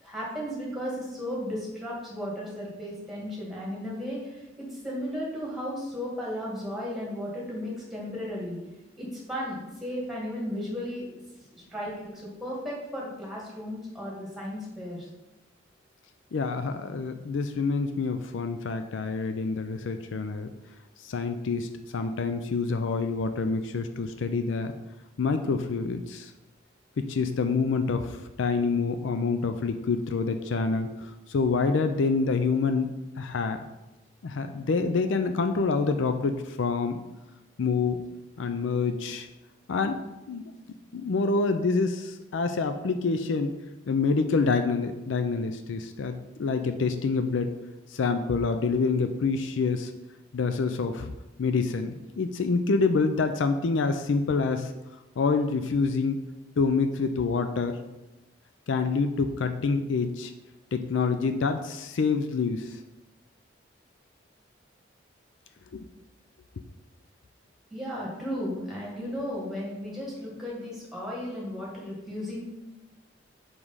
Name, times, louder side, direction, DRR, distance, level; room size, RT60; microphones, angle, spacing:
voice 1, 0.0-8.6 9.0-11.2 11.5-15.1 67.7-72.4, equal, ahead, -5 dB, 1.9 m, -35 dB
voice 2, 16.3-20.5 21.0-24.7 25.2-26.3 27.0-33.6 34.2-37.0 37.6-38.0 38.4-39.3 39.7-40.0 40.3-40.5 40.9-43.5 43.9-47.5 47.9-49.9 50.3-51.1 51.4-54.7 55.2-56.2 56.6-57.8 58.7-60.3 60.7-62.8 65.7-65.9, left 4 dB, 80° left, 8 dB, 0.4 m, -27 dB
5.0 x 4.8 x 5.5 m, 1.0 s
head